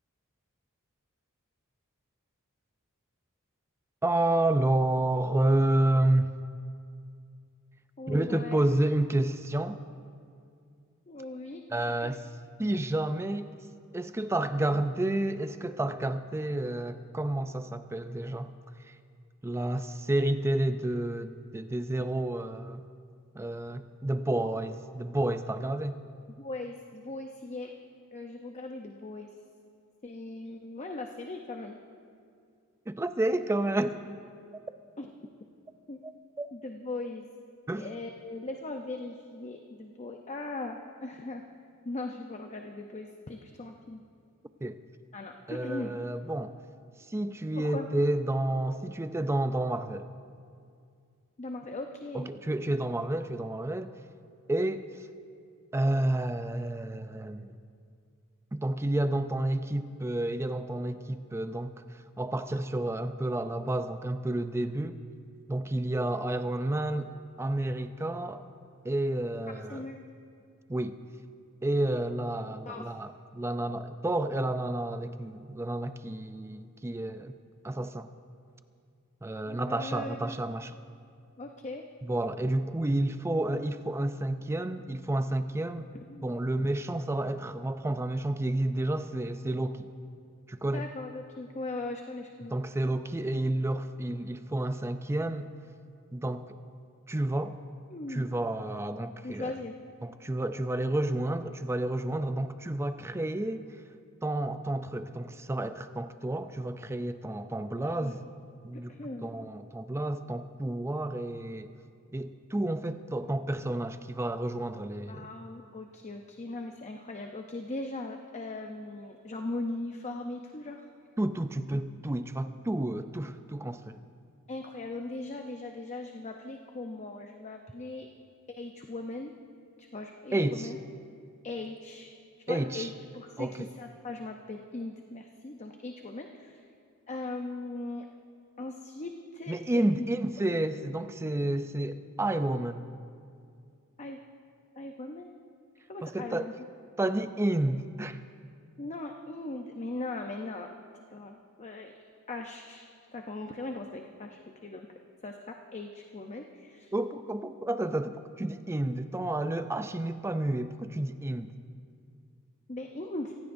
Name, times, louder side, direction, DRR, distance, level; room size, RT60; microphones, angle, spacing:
voice 1, 4.0-6.3 8.1-9.8 11.7-12.3 12.6-13.5 13.9-18.5 18.8-19.0 19.4-22.9 23.3-26.0 32.9-34.0 36.0-36.1 36.4-36.5 37.7-37.9 44.6-44.8 45.5-46.6 47.1-50.1 52.1-53.9 54.5-55.1 55.7-57.5 58.5-65.0 65.5-67.1 67.4-68.5 68.8-69.9 70.7-71.0 71.6-77.3 77.6-78.1 79.2-80.7 82.0-85.9 86.2-89.9 90.5-90.9 92.5-95.5 96.1-96.6 97.1-97.6 98.1-99.6 100.0-103.8 104.2-108.3 108.6-108.9 109.2-111.7 112.1-115.3 121.2-124.0 130.3-130.7 132.5-132.9 133.4-133.7 139.5-142.9 146.0-146.5 147.0-148.2 156.9-161.5, right 1 dB, 10° right, 10 dB, 0.4 m, -30 dB
voice 2, 8.0-8.6 11.1-11.6 12.0-12.1 12.6-12.7 24.4-24.5 26.4-27.7 28.1-29.3 30.0-31.8 35.0-35.1 35.9-36.0 36.5-37.3 37.8-41.4 41.8-44.0 45.1-46.0 47.6-47.9 51.4-52.3 69.7-70.0 72.7-73.0 79.5-80.4 81.4-81.9 86.1-86.3 90.7-92.5 97.9-98.3 99.2-99.7 108.0-108.2 108.7-109.5 115.1-120.8 124.5-128.1 128.6-129.3 129.8-130.8 131.4-132.1 132.5-136.6 137.1-138.1 138.6-140.1 144.0-144.2 144.8-145.3 145.9-146.5 148.8-150.7 151.1-154.9 155.2-156.9 162.7-163.4, left 2 dB, 30° left, 3 dB, 0.7 m, -39 dB
24.5 x 16.5 x 2.6 m, 2.3 s
head